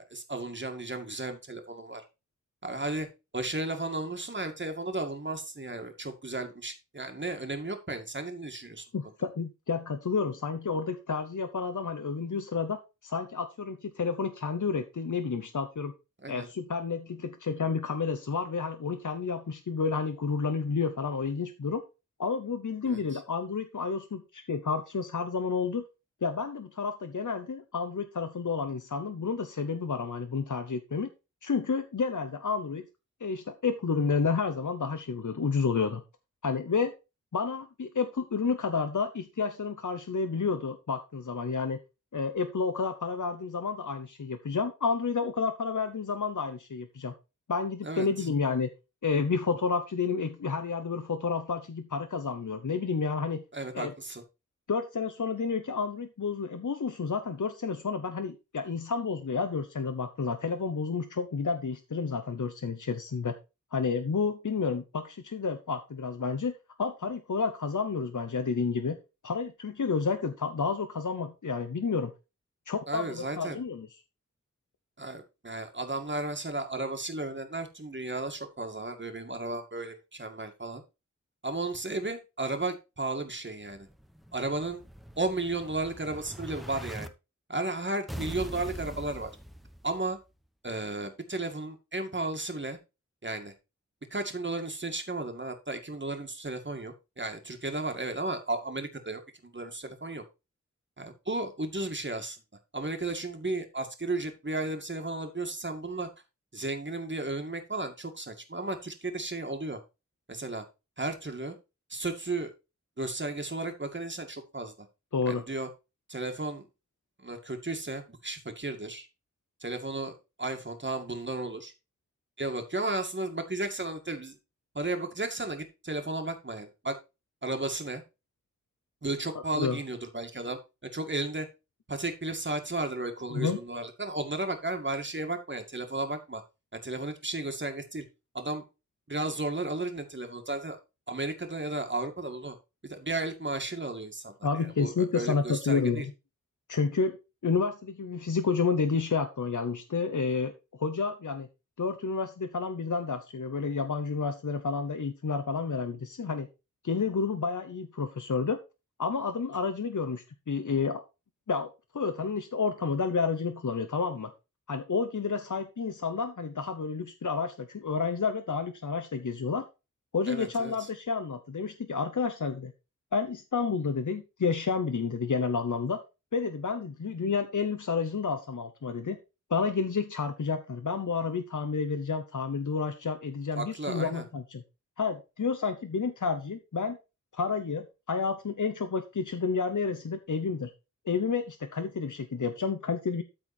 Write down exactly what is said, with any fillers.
avunacağım diyeceğim güzel bir telefonum var. Abi hadi başarıyla falan avunursun ama bir telefonda da avunmazsın yani. Böyle çok güzelmiş. Yani ne önemi yok bence. Sen de ne düşünüyorsun bu konuda? Ya katılıyorum. Sanki oradaki tercih yapan adam hani övündüğü sırada sanki atıyorum ki telefonu kendi üretti. Ne bileyim işte atıyorum e, süper netlikle çeken bir kamerası var ve hani onu kendi yapmış gibi böyle hani gururlanabiliyor falan. O ilginç bir durum. Ama bu bildiğim evet. biriyle Android mi iOS mu şey, tartışması her zaman oldu. Ya ben de bu tarafta genelde Android tarafında olan insandım. Bunun da sebebi var ama hani bunu tercih etmemin. Çünkü genelde Android e işte Apple ürünlerinden her zaman daha şey oluyordu, ucuz oluyordu. Hani ve bana bir Apple ürünü kadar da ihtiyaçlarımı karşılayabiliyordu baktığın zaman. Yani e, Apple'a o kadar para verdiğim zaman da aynı şeyi yapacağım. Android'e o kadar para verdiğim zaman da aynı şeyi yapacağım. Ben gidip evet. de ne bileyim yani e, bir fotoğrafçı değilim, her yerde böyle fotoğraflar çekip para kazanmıyorum. Ne bileyim yani hani. Evet yani, haklısın. dört sene sonra deniyor ki Android bozuluyor. E bozulsun zaten dört sene sonra ben hani ya insan bozuluyor ya dört senede baktığın zaman. Telefon bozulmuş çok mu gider değiştiririm zaten dört sene içerisinde. Hani bu bilmiyorum bakış açısı da farklı biraz bence. Ama parayı kolay kazanmıyoruz bence ya dediğin gibi. Parayı Türkiye'de özellikle ta- daha zor kazanmak yani bilmiyorum. Çok daha evet, zor kazanmıyoruz. Yani adamlar mesela arabasıyla övünenler tüm dünyada çok fazla var. Diyor benim arabam böyle mükemmel falan. Ama onun sebebi araba pahalı bir şey yani. Arabanın on milyon dolarlık arabası bile var yani. Her, her milyon dolarlık arabalar var. Ama e, bir telefonun en pahalısı bile yani birkaç bin doların üstüne çıkamadığından hatta iki bin doların üstü telefon yok. Yani Türkiye'de var evet ama Amerika'da yok. iki bin doların üstü telefon yok. Yani bu ucuz bir şey aslında. Amerika'da çünkü bir asgari ücret bir ayda bir telefon alabiliyorsa sen bununla zenginim diye övünmek falan çok saçma. Ama Türkiye'de şey oluyor. Mesela her türlü statü göstergesi olarak bakan insan çok fazla. Doğru. Yani diyor telefon kötüyse bu kişi fakirdir. Telefonu iPhone tamam bundan olur diye bakıyor ama aslında bakacaksan da tabii paraya bakacaksan da git telefona bakma yani. Bak arabası ne? Böyle çok pahalı evet. giyiniyordur belki adam. Yani çok elinde Patek Philippe saati vardır böyle kolunu yüz bin dolarlıktan. Onlara bak abi bari şeye bakma yani telefona bakma. Yani telefon hiçbir şey göstergesi değil. Adam biraz zorlar alır yine telefonu. Zaten Amerika'da ya da Avrupa'da bunu bir, bir aylık maaşıyla alıyor insanlar. Abi yani. Kesinlikle sana katılıyorum. Değil. Çünkü üniversitedeki bir fizik hocamın dediği şey aklıma gelmişti. Ee, hoca yani dört üniversitede falan birden ders veriyor. Böyle yabancı üniversitelere falan da eğitimler falan veren birisi. Hani gelir grubu bayağı iyi bir profesördü. Ama adamın aracını görmüştük. Bir e, ya Toyota'nın işte orta model bir aracını kullanıyor tamam mı? Hani o gelire sahip bir insandan hani daha böyle lüks bir araçla. Çünkü öğrenciler ve daha lüks araçla geziyorlar. Hoca evet, geçenlerde evet. şey anlattı. Demişti ki arkadaşlar dedi ben İstanbul'da dedi yaşayan biriyim dedi genel anlamda. Ve dedi ben dedi dünyanın en lüks aracını da alsam altıma dedi. Bana gelecek çarpacaklar. Ben bu arabayı tamire vereceğim, tamirde uğraşacağım, edeceğim. Haklı, bir sürü zaman yapacağım. Ha diyor sanki benim tercihim ben parayı hayatımın en çok vakit geçirdiğim yer neresidir? Evimdir. Evime işte kaliteli bir şekilde yapacağım. Kaliteli bir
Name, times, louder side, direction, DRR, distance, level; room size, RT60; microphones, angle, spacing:
voice 1, 0.0-2.0 2.6-3.1 3.3-8.9 16.2-16.5 22.9-23.2 47.8-48.1 53.5-54.2 72.9-73.6 75.0-80.8 81.4-83.9 84.3-84.8 85.2-87.1 87.5-89.3 89.8-90.2 90.6-92.8 93.2-93.5 94.1-100.2 101.0-102.4 102.7-106.1 106.5-109.8 110.3-110.6 111.0-111.6 111.9-112.5 113.0-114.9 115.3-115.7 116.1-116.7 117.2-119.1 119.6-121.7 122.4-124.4 124.7-127.0 127.4-128.0 129.0-131.5 131.9-136.4 136.7-138.0 138.3-138.6 139.1-140.8 141.1-142.6 142.8-146.0 170.3-170.9 183.6-184.2, right 2 dB, 40° right, 5 dB, 2.0 m, -34 dB
voice 2, 8.9-15.9 16.3-21.8 22.2-25.8 26.2-31.1 31.4-32.9 33.2-36.0 36.4-36.9 37.3-41.8 42.1-47.1 47.5-48.7 49.0-53.4 53.7-53.9 54.7-63.3 63.7-69.0 69.2-72.1 72.7-73.9 115.1-115.4 129.5-129.8 133.3-133.6 144.4-146.1 146.7-147.2 147.4-150.5 150.8-151.5 151.8-156.5 156.8-158.6 159.0-161.0 161.5-164.3 164.7-169.6 170.1-172.7 173.1-176.0 176.3-179.2 179.5-184.6 185.0-187.0 187.3-190.7 191.1-193.2, left 5 dB, 85° left, 8 dB, 0.8 m, -30 dB
Explosion, 83.7-87.1 88.1-90.1, equal, ahead, 1.0 m, -42 dB
13.0 x 4.4 x 4.3 m, 0.27 s
wide cardioid pair, 50°, 29 cm